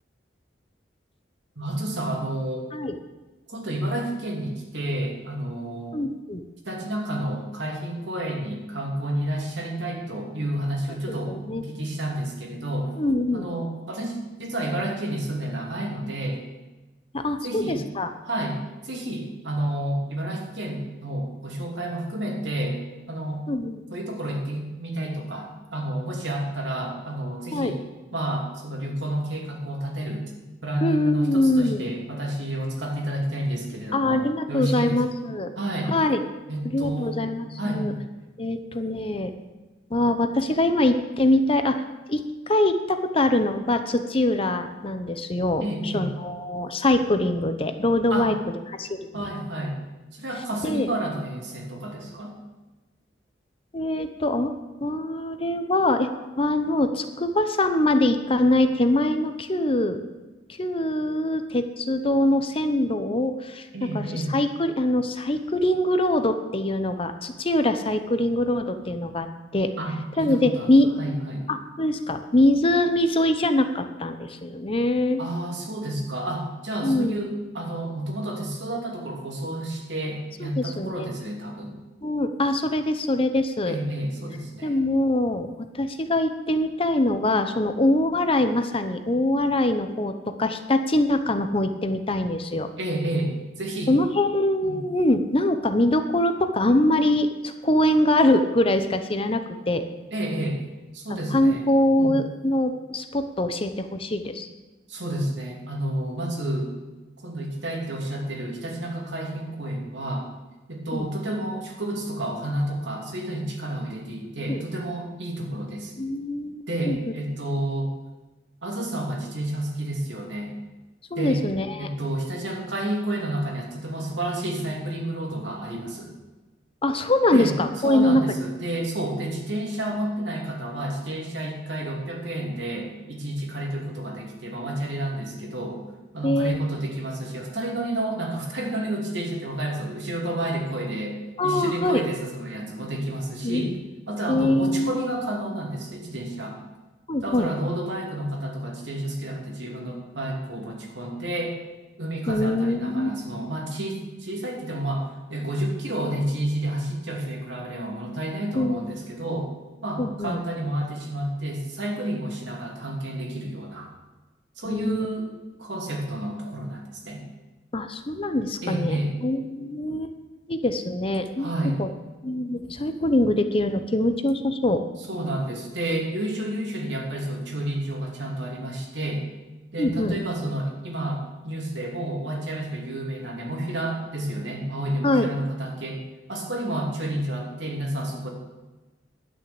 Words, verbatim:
あずさん、あの、はい。今度茨城県に来て、あの、うん、うん。ひたちなかの海浜公園に観光にいらっしゃりたいという話をちょっそうですね。とお聞きしたんですけれど、うん、うん。あの、私、実は茨城県に住んで長いので、あ、そうでぜひ、すか。はい、ぜひ、あの、茨城県のご紹介も含めて、あの、うん、こういうところ行ってみたいとか、あの、もしあったら、あの、ぜひ、はい。まあ、その旅行の計画を立てる、プランニングうん、の一つとしうん、うん。て、私を使っていただきたいんですけれどあ、あも、りがよろとうございしいですか？ます。はい。はい。えっありがとうごと、ざいます。はい。えっとね、あ、私が今行ってみたい。あ、一回行ったことあるのが土浦なんですよ。そええ、ええ、の、サイクリングで、ロードバイあ、クで走りはい、に。はい。それは霞ヶで、浦の沿線とかですか？えっと、あ、あれは、え、あの、筑波山まで行かない手前の旧、旧鉄道の線路を、ええ、なんかサイええ、クリ、あの、サイクリングロードっていうのが、土浦サイクリングロードっていうのがあって、あ、聞いたことなので、ある。み、はい、はい。あ、そうですか、湖沿いじゃなかったんですよね。ああ、そうですか。あ、じゃあ、うん、そういう、あの、もともと鉄道だったところを舗装してそうでやったとすね。ころですね、多分。うん、あ、それです、それです。ええ、ええ、そうですでね。も、私が行ってみたいのが、その大洗、まさに大洗の方とか、ひたちなかの方行ってみたいんですよ。ええ、ええ、ぜひ、その辺、うん、なんか見どころとかあんまり公園があるぐらいしか知らなくて、ええ、ええ、そうです観ね。うん、光のスポットを教えてほしいです。そうですね。あの、まず、今度行きたいっておっしゃってるひたちなか海浜公園は、えっと、うん、とても植物とかお花とか、そういうのに力を入れていて、うん、とてもいいところです。うん、うで、えっん、と、あずさんは自転車好きですよね。そうでで、すね。えっと、ひたちなか海浜公園の中にはとても素晴らしいサイクリングロードがあります。あ、そうなんですで、か、公そう園の中に。なんです。で、そう。で、自転車を持ってない方は、自転車いっかいろっぴゃくえんでいちにち借りることができて、ママチャリなんですけど、あの、借りることえー、できますし、二人乗りの、なんか二人乗りの自転車ってわかります？後ろと前で漕いで、あ一緒に漕いであ、はい。進むやつもできますし、えあとは、あの、持ち込みー、が可能なんですね、自転車。はい、だから、はい。ロードバイクの方とか自転車好きなくて自分のバイクを持ち込んで、海う風当たりながら、ーん。その、まあ、小、小さいって言っても、まあ、でごじゅっキロをね、いちにちで走っちゃう人に比べれば物足りないとは思うんですけど、まあ、簡単に回ってしまって、サイクリングをしながら探検できるような、そういうん。うコンセプトのところなんですね。あ、そうなんですええ、えかね。え、えー、いいですね。はい。なんか、うん、サイクリングできるの気持ちよさそそうなんです。で、優勝優勝にやっぱりその駐輪場がちゃんとありまして、う。うで、ん、うん。例えばその今ニュースでもう終わっちゃいましたけど有名なネモフィラですよね。青いネモフはい。ィラの畑。あそこにも駐輪場あって、皆さんそこ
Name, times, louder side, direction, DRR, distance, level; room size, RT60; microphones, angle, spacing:
voice 1, 1.6-2.7 3.5-6.0 6.6-12.9 13.3-16.4 17.4-17.8 18.2-22.8 23.1-23.4 23.9-27.8 28.1-30.2 30.6-34.2 34.5-35.0 35.6-35.9 36.5-37.2 37.6-38.0 45.6-46.1 48.1-48.3 49.1-49.8 50.1-52.3 63.7-64.4 69.8-70.7 71.0-71.5 75.2-81.8 83.7-84.8 92.8-93.9 94.6-94.8 100.1-100.6 100.9-101.7 102.0-102.2 104.9-106.7 107.2-110.3 110.7-115.9 116.7-117.9 118.6-120.5 121.2-121.4 121.8-126.1 127.3-127.5 127.8-135.8 136.1-143.7 144.1-146.6 147.2-151.6 152.0-159.5 159.8-163.9 164.6-165.3 165.6-167.2 168.6-169.1 171.4-171.8 175.1-179.2 179.7-186.0 186.3-188.3, right 1 dB, 80° right, 0 dB, 2.7 m, -30 dB
voice 2, 5.9-6.4 11.3-11.6 13.0-13.5 17.1-18.1 23.5-23.8 27.5-27.7 30.8-31.8 33.9-35.5 35.9-36.2 36.7-37.9 38.4-39.3 39.9-41.8 42.1-48.3 48.8-49.3 50.6-50.9 53.7-54.5 54.8-56.1 56.4-60.0 60.6-63.7 63.9-69.3 69.5-69.7 70.2-70.9 71.5-75.2 76.8-77.2 80.6-81.1 82.0-83.8 84.6-85.5 85.7-90.1 90.4-92.7 93.9-99.8 101.3-104.5 110.9-111.1 114.5-114.6 116.0-117.0 121.1-121.9 126.8-128.2 136.2-136.6 141.4-142.0 143.4-143.8 144.3-145.0 147.1-147.5 152.3-153.1 158.5-158.8 160.0-160.4 164.7-165.1 167.7-170.1 170.5-171.5 171.8-171.9 172.2-174.8 179.8-180.2 185.0-185.3, left 1 dB, 30° left, 8 dB, 0.8 m, -23 dB
11.0 x 6.5 x 8.6 m, 1.1 s
head